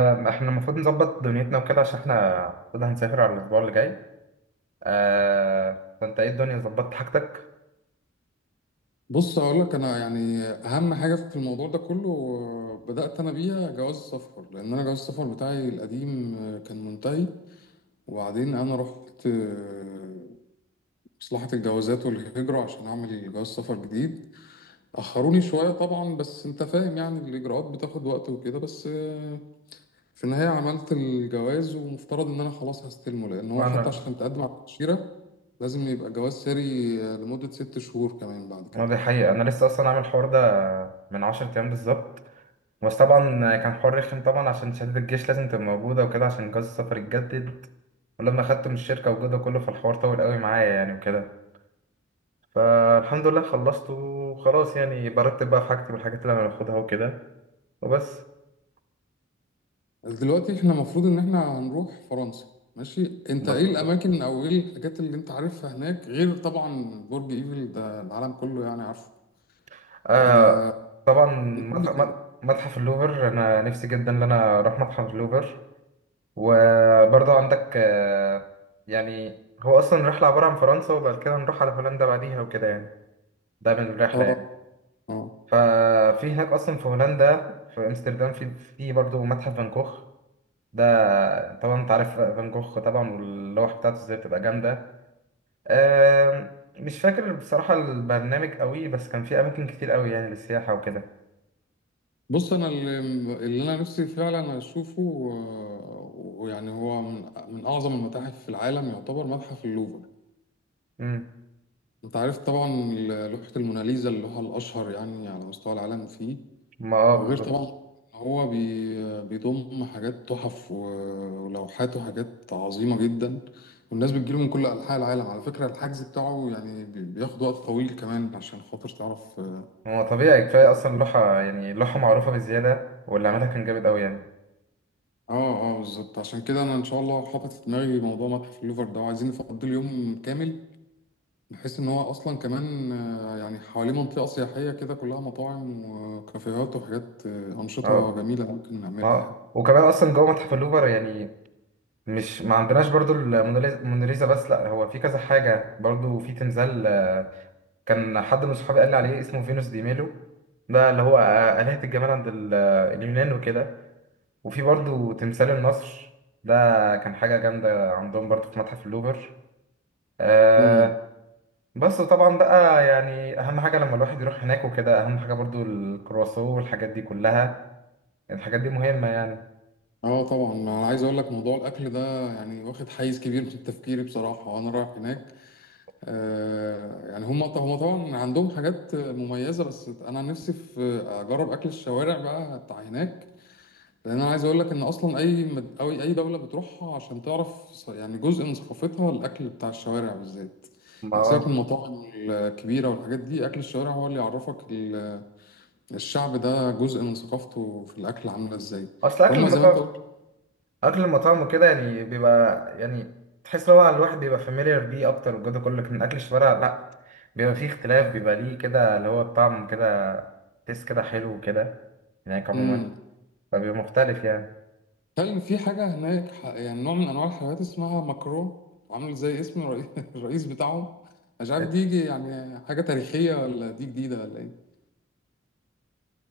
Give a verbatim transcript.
احنا المفروض نظبط دنيتنا وكده عشان احنا المفروض هنسافر على الاسبوع اللي جاي. آه فانت ايه الدنيا ظبطت حاجتك؟ بص اقول لك انا يعني اهم حاجه في الموضوع ده كله بدات انا بيها جواز السفر، لان انا جواز السفر بتاعي القديم كان منتهي. وبعدين انا رحت مصلحه الجوازات والهجره عشان اعمل جواز سفر جديد. اخروني شويه طبعا، بس انت فاهم يعني الاجراءات بتاخد وقت وكده. بس في النهايه عملت الجواز، ومفترض ان انا خلاص هستلمه، لان هو حتى وانا عشان تقدم على التاشيره لازم يبقى جواز ساري لمده ست شهور كمان بعد ما كده. دي حقيقة انا لسه اصلا عامل الحوار ده من عشر ايام بالظبط. بس طبعا كان حوار رخم طبعا عشان شهادة الجيش لازم تبقى موجودة وكده عشان جواز السفر يتجدد. ولما خدت من الشركة وجوده كله فالحوار طول قوي معايا يعني وكده. فالحمد لله خلصت وخلاص يعني برتب بقى في حاجتي والحاجات اللي انا باخدها وكده وبس. دلوقتي احنا المفروض ان احنا هنروح فرنسا. ماشي، انت ايه مظبوط. الاماكن او ايه الحاجات اللي انت عارفها هناك، غير طبعا برج ايفل ده العالم كله يعني عارفه. آه آه. طبعا قول لي متح- كده. متحف اللوفر انا نفسي جدا ان انا اروح متحف اللوفر. وبرضه عندك آه يعني هو اصلا الرحله عباره عن فرنسا وبعد كده نروح على هولندا بعديها وكده يعني. ده من الرحله اه. يعني. اه. ففي هناك اصلا في هولندا في امستردام في في برضه متحف فان كوخ. ده طبعا انت عارف فان كوخ طبعا واللوحه بتاعته ازاي بتبقى جامده. آم، مش فاكر بصراحه البرنامج قوي بس كان في اماكن كتير قوي يعني للسياحه وكده. بص انا اللي, اللي انا نفسي فعلا اشوفه، آه، ويعني هو من من اعظم المتاحف في العالم يعتبر متحف اللوفر. امم. انت عارف طبعا لوحة الموناليزا، اللوحة الاشهر يعني على مستوى العالم فيه. ما اه وغير طبعا بالظبط. هو بي بيضم حاجات تحف و- ولوحات وحاجات عظيمة جدا. والناس بتجيله من كل أنحاء العالم. على فكرة الحجز بتاعه يعني بي- بياخد وقت طويل كمان عشان خاطر تعرف. هو طبيعي كفايه اصلا لوحه يعني لوحه معروفه بزياده واللي عملها كان جامد قوي يعني. اه اه بالظبط، عشان كده انا ان شاء الله حاطط في دماغي موضوع متحف اللوفر ده، وعايزين نفضل يوم كامل، بحيث ان هو اصلا كمان آه، يعني حواليه منطقة سياحية كده كلها مطاعم وكافيهات وحاجات، آه، أنشطة اه. جميلة ممكن نعملها يعني. اه وكمان اصلا جوه متحف اللوفر يعني مش ما عندناش برضو الموناليزا الموناليزا بس لا هو في كذا حاجه برضو في تمثال. آه، كان حد من صحابي قال لي عليه اسمه فينوس دي ميلو. ده اللي هو آه، آلهة الجمال عند ال- آه، اليونان وكده. وفي برضو تمثال النصر. ده كان حاجه جامده عندهم برضو في متحف اللوفر. مم. آه بس طبعا بقى يعني اهم حاجه لما الواحد يروح هناك وكده اهم حاجه برضو الكرواسون والحاجات دي كلها. الحاجات دي مهمه يعني. اه طبعا، انا عايز اقول لك موضوع الاكل ده يعني واخد حيز كبير من تفكيري بصراحه وانا رايح هناك. آه يعني هم هم طبعا عندهم حاجات مميزه، بس انا نفسي في اجرب اكل الشوارع بقى بتاع هناك. لان انا عايز اقول لك ان اصلا اي مد- او اي دوله بتروحها عشان تعرف ص- يعني جزء من ثقافتها الاكل بتاع الشوارع بالذات. يعني سيبك من ما المطاعم الكبيره والحاجات دي، اكل الشوارع هو اللي يعرفك ال- الشعب ده جزء من ثقافته في الاكل عامله ازاي. اصل اكل فهم زي ما انت المطاعم قلت. اكل المطاعم وكده يعني بيبقى يعني تحس ان هو الواحد بيبقى فاميليار بيه اكتر والجو ده كله لكن اكل الشوارع لا. بيبقى فيه اختلاف بيبقى ليه كده اللي هو الطعم كده. تحس كده حلو كده. هناك عموما. امم. فبيبقى مختلف يعني. هل في حاجة هناك ح- يعني نوع من أنواع الحلويات اسمها ماكرون، عامل زي اسم الرئي- الرئيس بتاعهم؟ مش عارف دي يجي يعني حاجة تاريخية ولا دي جديدة ولا إيه؟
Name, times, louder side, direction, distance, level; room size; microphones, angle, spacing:
voice 1, 0.0-4.0 4.8-5.8 6.0-7.3 33.6-33.9 38.7-42.0 42.8-47.5 48.2-51.3 52.6-57.1 57.8-58.1 63.4-63.7 69.7-70.6 71.1-72.1 72.4-75.6 76.4-78.4 78.9-79.3 79.6-82.9 83.6-84.3 85.5-87.5 87.8-90.0 90.7-94.8 95.7-96.5 96.8-101.0 111.0-111.3 116.8-117.3 129.9-134.2 147.8-148.1 149.0-149.3 149.5-151.3 152.1-157.3 157.9-160.1 160.7-163.7 164.4-166.1 166.4-169.3 170.2-170.9 171.8-177.6 178.3-179.4 201.0-201.4 209.0-209.8 210.8-213.1 213.4-216.8 217.4-220.2 220.7-221.7 222.3-222.8 223.5-224.5 231.6-231.7, right 3 dB, 40° right, 0.7 m, -21 dB
voice 2, 9.1-17.3 18.1-18.9 19.2-20.4 21.2-29.4 30.2-35.1 35.6-38.8 60.0-62.4 62.8-69.0 70.3-70.7 71.6-72.1 84.1-84.4 85.1-85.3 102.3-110.1 112.0-116.4 117.1-117.7 118.1-129.7 130.6-130.7 135.3-140.5 141.5-149.3 170.6-170.9 180.0-193.2 193.5-200.5 200.9-205.6 205.9-208.9 209.3-209.9 222.5-222.9 225.2-228.5 228.9-230.9 231.4-234.5, left 2 dB, 50° left, 0.6 m, -28 dB
13.0 x 12.5 x 8.4 m
head